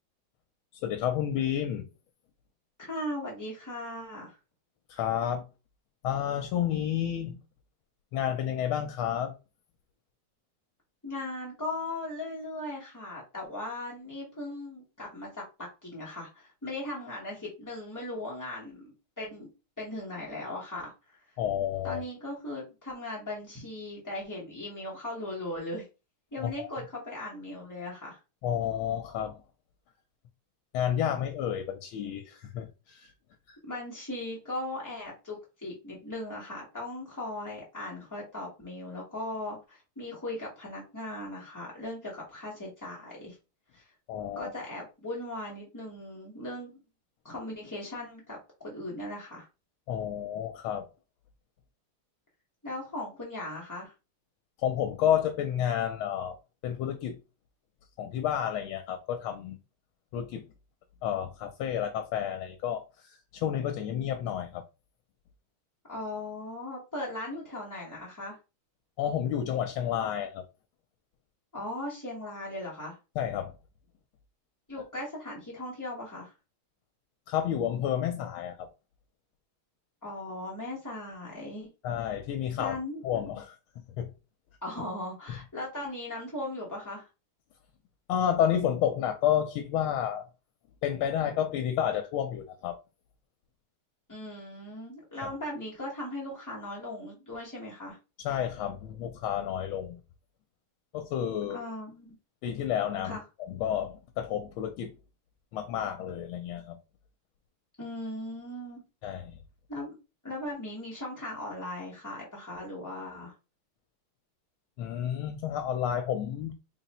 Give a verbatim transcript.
สวัสดีครับคุณบีมค่ะสวัสดีค่ะครับอ่าช่วงนี้งานเป็นยังไงบ้างครับงานก็เรื่อยๆค่ะแต่ว่านี่เพิ่งกลับมาจากปักกิ่งอะค่ะไม่ได้ทำงานอาทิตย์หนึ่งไม่รู้ว่างานเป็นเป็นถึงไหนแล้วอะค่ะอ๋ตอนนี้อก็คือทำงานบัญชีแต่เห็นอีเมลเข้ารัวๆเลยยังไม่ได้กดเข้าไปอ่านเมลเลยอะค่ะอ๋อครับงานยากไหม่เอ่ยบัญชี บัญชีก็แอบจุกจิกนิดนึงอะค่ะต้องคอยอ่านคอยตอบเมลแล้วก็มีคุยกับพนักงานนะคะเรื่องเกี่ยวกับค่าใช้จ่าย อ๋อก็จะแอบวุ่นวายนิดนึงเรื่องคอมมิวนิเคชันกับคนอื่นเนี่ยแหละค่ะอ๋อครับแล้วของคุณหยางอะคะของผมก็จะเป็นงานเอ่อเป็นธุรกิจของที่บ้านอะไรเงี้ยครับก็ทำธุรกิจเอ่อคาเฟ่และกาแฟอะไรก็ช่วงนี้ก็จะเงียบๆหน่อยครับอ๋อเปิดร้านอยู่แถวไหนล่ะคะอ๋อผมอยู่จังหวัดเชียงรายครับอ๋อเชียงรายเลยเหรอคะใช่ครับอยู่ใกล้สถานที่ท่องเที่ยวปะคะครับอยู่อำเภอแม่สายอะครับอ๋อแม่สายใช่ที่มีข่าวร้านท่วมอะ อ๋อแล้วตอนนี้น้ำท่วมอยู่ปะคะอ่าตอนนี้ฝนตกหนักก็คิดว่าเป็นไปได้ก็ปีนี้ก็อาจจะท่วมอยู่นะครับอืมแล้วแบบนี้ก็ทำให้ลูกค้าน้อยลงด้วยใช่ไหมคะใช่ครับลูกค้าน้อยลงก็คืออ่าปีที่แล้วน้ำผค่ะมก็กระทบธุรกิจมากๆเลยอะไรเงี้ยครับอืมใช่แล้วแล้วแบบนี้มีช่องทางออนไลน์ขายปะคะหรือว่า อืมช่องทางออนไลน์ผม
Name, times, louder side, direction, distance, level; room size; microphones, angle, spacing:
voice 1, 0.7-1.9 4.9-5.4 6.0-7.4 8.1-9.3 21.4-22.0 26.4-26.7 28.4-29.4 30.7-33.1 33.5-33.6 44.1-44.5 49.9-50.9 54.6-56.4 56.6-57.2 58.0-59.6 60.1-60.4 61.0-64.6 69.0-70.4 73.2-73.5 77.3-78.7 81.8-82.8 83.0-83.6 84.0-84.1 88.1-90.3 90.8-92.8 98.2-100.0 100.9-101.6 102.4-103.2 103.5-104.9 105.5-106.8 109.0-109.4 114.8-116.5, left 10 dB, 80° left, 1.4 m, -30 dB
voice 2, 2.8-4.4 11.0-19.5 19.8-21.2 21.8-25.9 26.3-28.2 33.7-43.4 43.7-43.9 44.4-46.8 47.2-48.4 48.6-49.5 52.6-53.9 65.9-68.4 71.5-73.0 74.7-76.3 80.0-81.7 82.6-83.0 84.6-87.1 94.1-98.0 101.5-102.1 103.0-103.2 107.8-108.8 109.7-109.9 110.2-113.3, left 1 dB, 30° left, 0.3 m, -38 dB
4.0 x 2.0 x 4.1 m
omnidirectional pair, 2.3 m